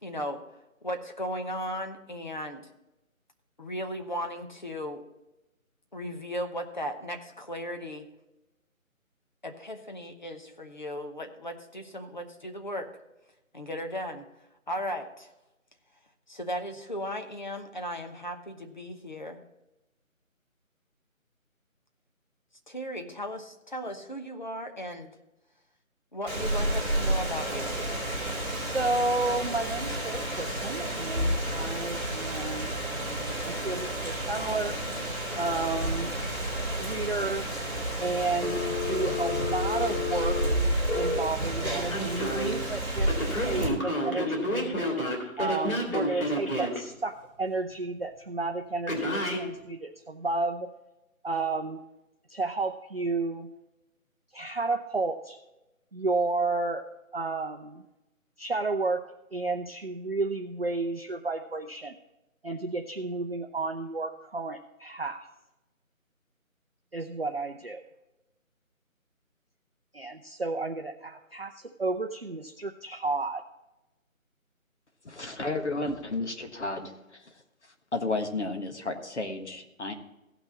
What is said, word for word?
you know, what's going on and really wanting to reveal what that next clarity epiphany is for you. Let, let's do some, let's do the work and get her done. All right. So that is who I am, and I am happy to be here. Terry, tell us, tell us who you are and what you'd like us to know about you. So, my name is Terry Christian, and I am a theater channeler, um, reader, and do a lot of work involving energy, but um, we're going to take that stuck energy, that traumatic energy, and transmute it to love, um, to help you catapult your um, shadow work and to really raise your vibration and to get you moving on your current path is what I do. And so I'm going to pass it over to Mister Todd. Hi everyone, I'm Mister Todd, otherwise known as Heart Sage. I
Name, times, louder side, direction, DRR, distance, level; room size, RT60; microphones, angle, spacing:
voice 1, 0.0-0.4 0.8-2.6 3.6-5.0 5.9-8.1 9.4-12.9 13.5-14.3 14.7-15.3 16.3-19.4 22.7-25.1 26.1-27.8 76.8-77.0, equal, 35° left, 4 dB, 1.0 m, -36 dB
Rain, 26.3-43.7, right 1 dB, 15° left, 2.7 m, -31 dB
voice 2, 28.5-34.7 35.3-36.1 36.8-37.5 38.0-40.4 40.9-44.8 45.4-50.7 51.2-51.8 52.3-53.5 54.3-55.4 55.9-56.8 57.1-57.8 58.4-59.0 59.3-62.0 62.4-65.3 66.9-67.8 69.9-73.4, right 3 dB, 45° right, 4 dB, 0.6 m, -32 dB
Telephone, 38.4-41.2 41.9-42.5 43.1-46.8 48.9-49.4, left 1 dB, 75° left, 3.6 m, -30 dB
voice 3, 75.0-76.9 77.9-79.9, left 2 dB, 55° left, 5 dB, 1.6 m, -32 dB
16.5 x 6.0 x 4.1 m, 0.97 s
figure-of-eight pair, 175°, 42 cm